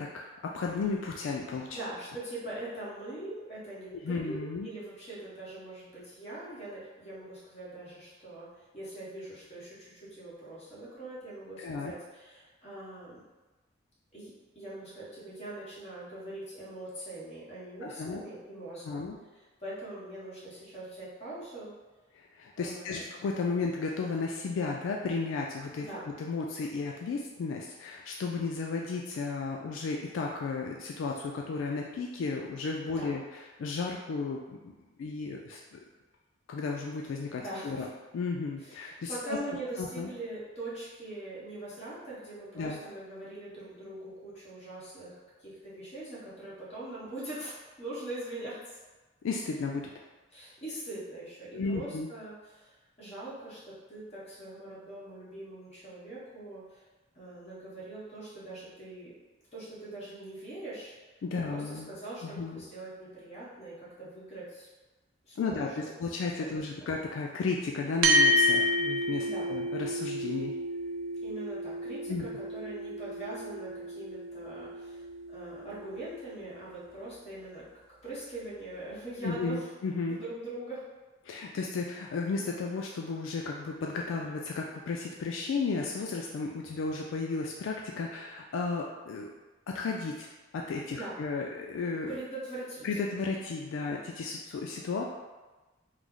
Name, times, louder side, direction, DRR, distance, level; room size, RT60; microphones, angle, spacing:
voice 1, 0.0-1.8 3.9-4.7 11.6-11.9 17.8-18.2 18.8-19.2 22.1-25.9 26.2-33.2 33.6-34.7 35.0-35.8 36.5-37.9 38.1-39.4 39.8-40.1 42.6-42.8 49.2-49.9 51.5-52.1 61.2-61.9 62.2-62.6 65.4-70.5 72.1-72.3 79.2-80.2 81.2-89.3 89.7-92.1 92.8-95.0, left 4 dB, 75° left, 0 dB, 0.3 m, -34 dB
voice 2, 1.7-13.2 14.1-19.1 19.3-21.7 22.5-23.0 25.7-26.1 33.0-33.1 37.3-37.9 38.6-48.8 50.3-56.8 57.1-59.1 59.5-60.9 61.3-64.7 65.2-65.9 66.4-66.6 69.2-69.5 71.2-77.6 78.0-79.6 80.1-80.8 90.9-91.2 92.1-92.9, right 2 dB, 30° left, -9 dB, 1.2 m, -42 dB
sound 1, 68.0-76.7, left 1 dB, 80° right, 0.4 m, -30 dB
3.1 x 2.0 x 3.7 m, 1.2 s
head